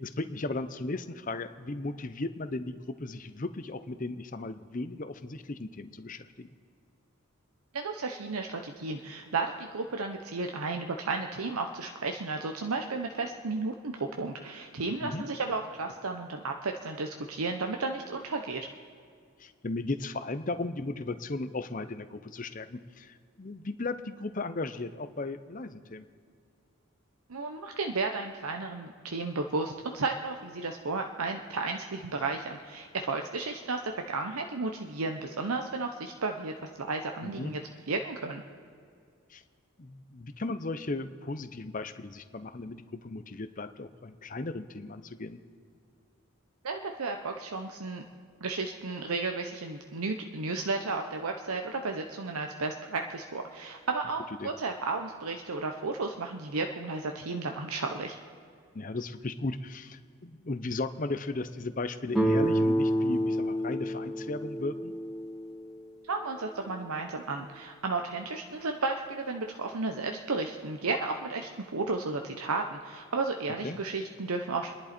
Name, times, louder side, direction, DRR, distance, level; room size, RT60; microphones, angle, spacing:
voice 1, 0.0-6.5 15.0-15.2 19.4-26.0 37.2-37.5 39.3-39.4 39.8-45.4 54.4-54.5 58.7-64.9 73.6-73.8, left 2 dB, 35° left, 10 dB, 0.6 m, -36 dB
voice 2, 7.7-18.7 27.3-37.6 37.9-38.4 46.6-48.0 48.4-58.2 66.1-74.7, right 3 dB, 85° right, 4 dB, 0.9 m, -33 dB
sound 1, 62.1-65.7, equal, ahead, 1.9 m, -28 dB
29.5 x 11.0 x 4.4 m, 2.2 s
head